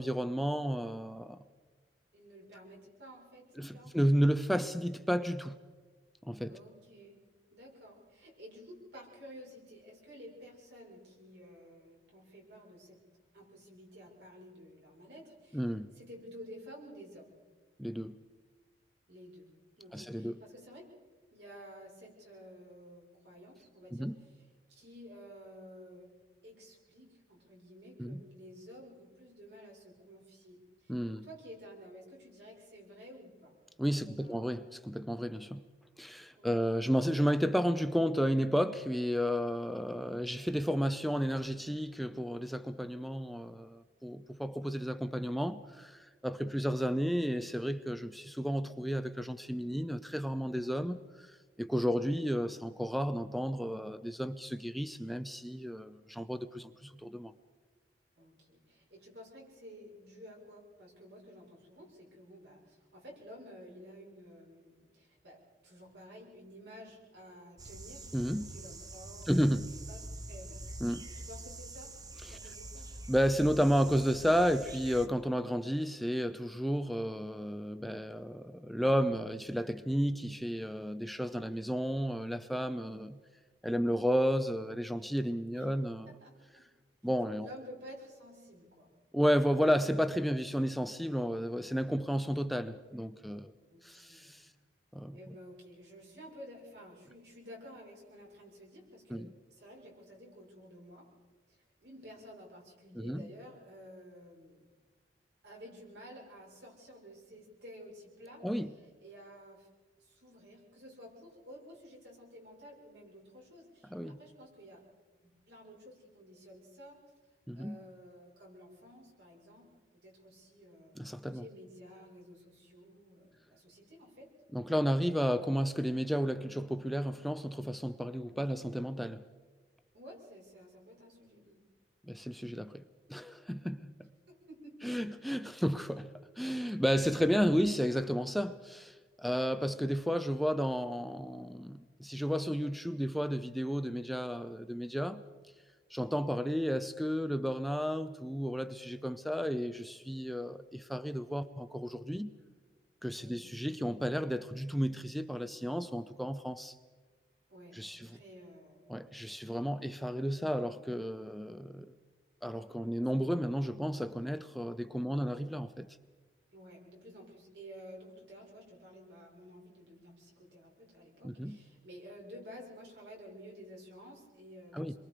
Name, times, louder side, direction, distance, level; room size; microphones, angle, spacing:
voice 1, 0.0-1.4 3.6-5.6 6.2-6.6 15.5-15.9 17.8-18.2 19.9-20.4 23.9-24.2 28.0-28.2 30.9-31.2 33.8-35.6 36.0-51.3 51.6-57.3 68.1-68.5 69.3-69.7 70.8-71.1 72.2-72.4 73.1-83.2 83.6-86.1 87.0-87.5 89.1-93.5 93.8-94.5 94.9-95.2 99.1-99.3 103.0-103.3 108.4-108.7 113.9-114.2 117.5-117.8 121.0-121.4 124.5-129.2 132.1-132.8 133.1-134.1 134.8-145.2 145.9-152.3 153.0-156.7 157.7-158.1 158.9-161.9 162.4-165.9 171.2-171.6 174.7-174.9, equal, ahead, 0.6 m, -32 dB
voice 2, 2.1-3.9 6.5-7.2 7.5-13.0 13.3-15.7 15.9-17.4 19.1-19.5 19.8-20.9 21.3-24.4 24.7-26.1 26.4-33.5 33.9-34.7 36.4-36.7 46.4-46.7 51.8-52.1 58.2-68.1 68.3-70.6 71.1-71.9 72.3-72.9 85.5-85.7 86.1-86.6 87.4-88.9 93.6-94.4 95.1-101.1 101.5-104.6 105.4-108.4 109.0-109.7 110.0-114.8 115.2-117.0 117.5-121.0 121.3-124.3 129.9-131.6 134.3-134.9 153.2-153.5 157.5-158.9 165.0-165.4 166.5-175.0, equal, 70° right, 7.2 m, -52 dB
sound 1, 67.6-75.1, right 2 dB, 20° right, 1.1 m, -46 dB
28.5 x 22.5 x 5.1 m
head